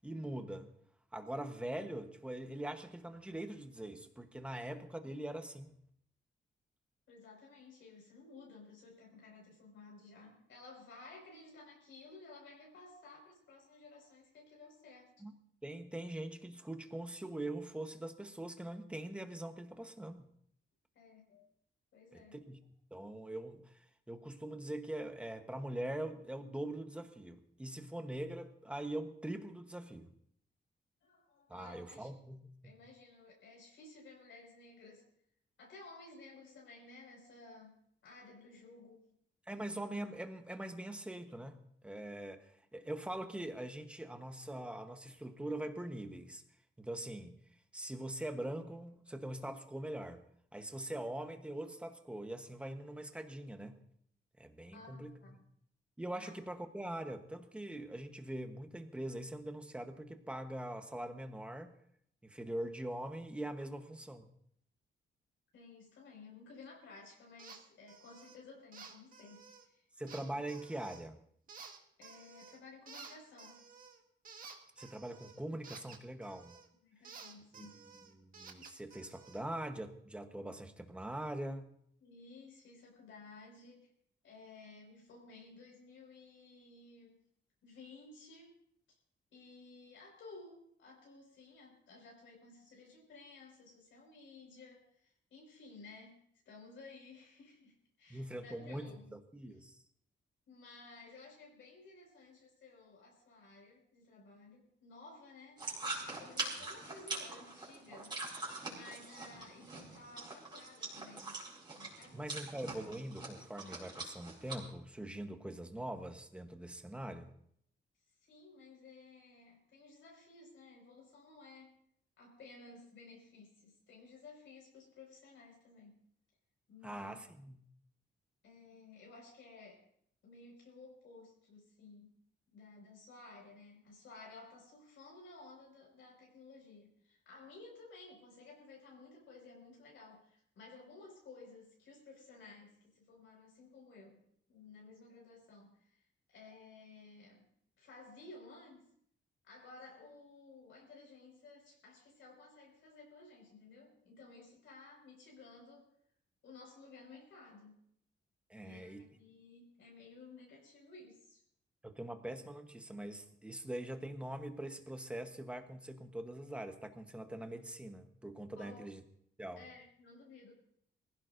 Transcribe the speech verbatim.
e muda. Agora, velho, tipo, ele ele acha que ele tá no direito de dizer isso, porque na época dele era assim. Exatamente, e aí você não muda uma pessoa que está com caráter formado já. Ela vai acreditar naquilo e ela vai repassar para as próximas gerações que aquilo é o certo. Tem, tem gente que discute como se o erro fosse das pessoas que não entendem a visão que ele tá passando. É, pois É é. triste. Então, eu, eu costumo dizer que é, é, para mulher é o, é o dobro do desafio. E se for negra, aí é o triplo do desafio. Tá? Eu É, falo. eu imagino, é difícil ver mulheres negras, até homens negros também, né, nessa área do jogo. É, mas homem é, é, é mais bem aceito, né? É, eu falo que a gente, a nossa, a nossa estrutura vai por níveis. Então, assim, se você é branco, você tem um status quo melhor. Aí, se você é homem, tem outro status quo. E assim vai indo numa escadinha, né? É bem Ah, complicado. tá. E eu acho que para qualquer área, tanto que a gente vê muita empresa aí sendo denunciada porque paga salário menor, inferior de homem, e é a mesma função. Tem isso também. Eu nunca vi na prática, mas é, com certeza tem, não sei. Você trabalha em que área? É, eu trabalho em comunicação. Você trabalha com comunicação, que legal. Comunicação. E você fez faculdade, já atua bastante tempo na área. Fiz, fiz faculdade, é, me formei em dois mil e vinte e atuo, atuo sim, a- já atuei com assessoria de imprensa, social media, enfim, né? Estamos aí Enfrentou na muitos campo. desafios. Mas eu achei bem interessante o seu, a sua área de trabalho, nova, né? Comunicação é uma coisa antiga, mas ah, e tá avançada também. Mas não está evoluindo conforme vai passando o tempo, surgindo coisas novas dentro desse cenário? Sim, mas é... tem os desafios, né? A evolução não é apenas benefícios, tem os desafios para os profissionais também. Ah, Mas sim. é, eu acho que é meio que o oposto, assim, da, da sua área, né? A sua área, ela tá surfando na onda da, da tecnologia. A minha também consegue aproveitar muita coisa e é muito legal. Mas algumas coisas que os profissionais que se formaram assim como eu, na mesma graduação, é, faziam antes, agora o, a inteligência artificial consegue fazer pela gente, entendeu? Então isso está mitigando o nosso lugar no mercado. E É, e aí é meio negativo isso. eu tenho uma péssima notícia, mas isso daí já tem nome para esse processo e vai acontecer com todas as áreas. Está acontecendo até na medicina, por conta da Qual? inteligência artificial. É, não duvido.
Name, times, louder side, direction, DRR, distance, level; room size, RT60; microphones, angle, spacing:
voice 1, 0.0-0.7 1.1-5.8 15.2-15.3 15.6-20.3 22.1-22.6 22.9-30.1 31.5-32.7 39.5-46.4 46.8-47.4 47.7-50.2 50.5-53.8 54.4-55.2 56.0-61.7 62.2-64.3 70.0-71.2 74.8-76.6 77.5-77.7 78.1-81.7 98.1-99.8 112.1-117.3 126.8-127.6 158.5-159.0 161.8-169.0 169.4-169.6, right 1 dB, 5° right, 6 dB, 1.1 m, -43 dB
voice 2, 7.1-15.1 21.0-21.5 21.9-22.4 31.0-32.1 32.6-35.0 35.6-37.7 38.0-39.0 54.7-55.4 56.2-56.3 65.5-69.9 70.2-70.4 72.0-73.7 76.8-77.8 82.0-83.9 84.2-87.2 87.6-88.5 89.3-99.2 100.5-105.7 106.0-108.1 108.6-111.4 111.8-112.4 118.2-121.8 122.2-126.0 126.7-127.2 128.4-129.8 130.2-132.1 132.5-144.2 144.5-147.5 147.8-148.9 149.4-155.9 156.4-157.8 158.6-161.4 168.6-168.8 169.6-170.5, left 3 dB, 85° left, -2 dB, 5.4 m, -55 dB
sound 1, 67.4-67.6 67.9-68.4 68.7-69.6 70.1-71.1 71.5-72.6 72.9-76.7 77.0-79.4, right 5 dB, 45° right, 1.6 m, -53 dB
sound 2, 105.6-114.6, right 2 dB, 25° right, 4.6 m, -43 dB
24.0 x 16.0 x 2.6 m, 0.68 s
wide cardioid pair, 165°, 19 cm